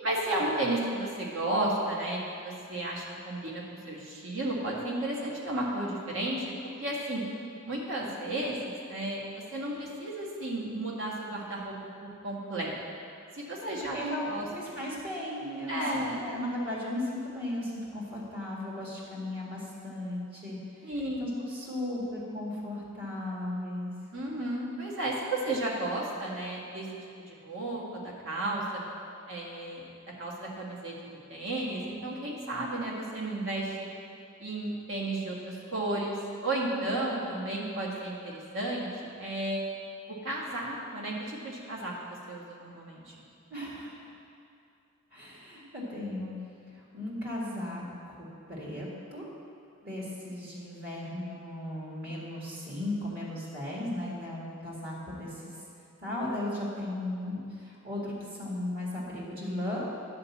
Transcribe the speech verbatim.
Mas se é um tênis que você gosta, né, e que você acha que combina com o seu estilo, pode ser interessante ter uma cor diferente, porque assim, muitas vezes, né, você não precisa assim mudar seu guarda-roupa por completo. Se você já E não me gosta faz bem, eu me sinto é, é, na verdade eu me sinto bem, eu sinto confortável, eu gosto de caminhar bastante, então são isso. super confortáveis. Uhum. Pois é, se você já gosta, né, desse tipo de roupa, da calça, eh, da calça, da camiseta e do tênis, então quem sabe, né, você não investe em tênis de outras cores, ou então também pode ser interessante, eh, o casaco, né, que tipo de casaco você usa normalmente? Eu tenho um casaco preto, desses de inverno menos cinco, menos dez, né, que é um casaco desses tal, daí já tem um outro que são mais abrigo de lã.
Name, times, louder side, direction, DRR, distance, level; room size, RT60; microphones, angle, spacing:
voice 1, 0.0-3.6 3.9-6.5 6.8-7.2 7.7-9.2 9.5-11.7 12.0-12.7 13.3-14.5 15.7-16.3 20.8-21.2 24.1-26.9 27.3-28.8 29.3-29.8 30.2-30.9 31.3-33.9 34.4-36.2 36.4-38.9 39.2-39.6 40.2-43.1, right 1 dB, 65° right, -4 dB, 1.8 m, -33 dB
voice 2, 13.6-20.9 21.2-23.9 43.5-43.9 45.1-46.3 46.9-49.3 49.8-55.6 56.0-59.9, left 1 dB, 45° right, -5 dB, 1.9 m, -36 dB
10.5 x 4.3 x 7.2 m, 2.5 s
head